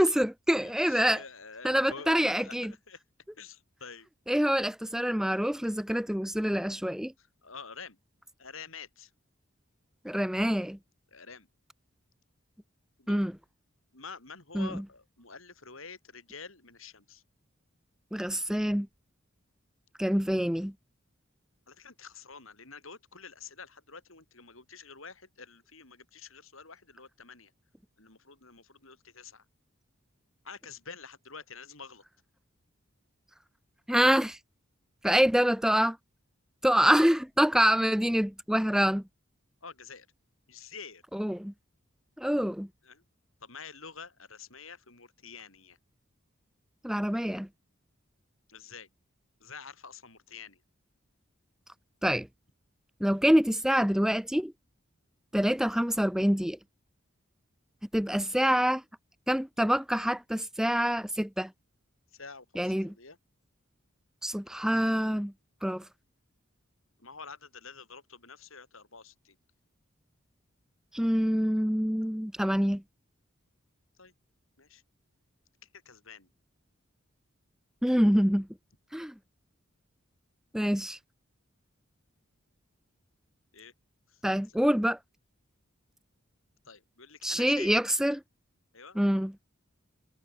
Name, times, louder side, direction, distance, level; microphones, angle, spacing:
voice 1, 0.0-1.2 1.6-2.7 4.3-7.1 10.0-10.8 13.1-13.3 14.5-14.7 18.1-18.9 20.0-20.7 33.9-34.4 35.0-36.0 36.6-39.0 41.1-41.5 42.2-42.7 46.8-47.5 52.0-52.3 53.0-54.5 55.3-56.6 57.9-58.8 59.3-61.5 62.6-62.9 64.2-65.3 65.6-65.8 70.9-72.8 77.8-78.5 78.9-79.1 80.5-81.0 84.2-85.0 87.2-88.2 89.0-89.3, equal, ahead, 0.6 m, -26 dB
voice 2, 0.6-3.0 3.3-4.1 7.2-8.0 8.4-9.1 11.1-11.5 13.0-13.2 13.9-17.2 21.7-27.5 28.0-29.5 30.4-32.0 39.6-40.1 40.5-41.0 42.8-43.0 43.4-45.8 48.5-48.9 49.4-50.6 62.1-63.2 67.0-69.4 74.0-74.1 74.6-74.8 75.6-76.3 83.5-83.7 84.1-84.2 84.5-84.6 86.7-87.8 88.7-89.0, left 5 dB, 80° left, 7.1 m, -48 dB
head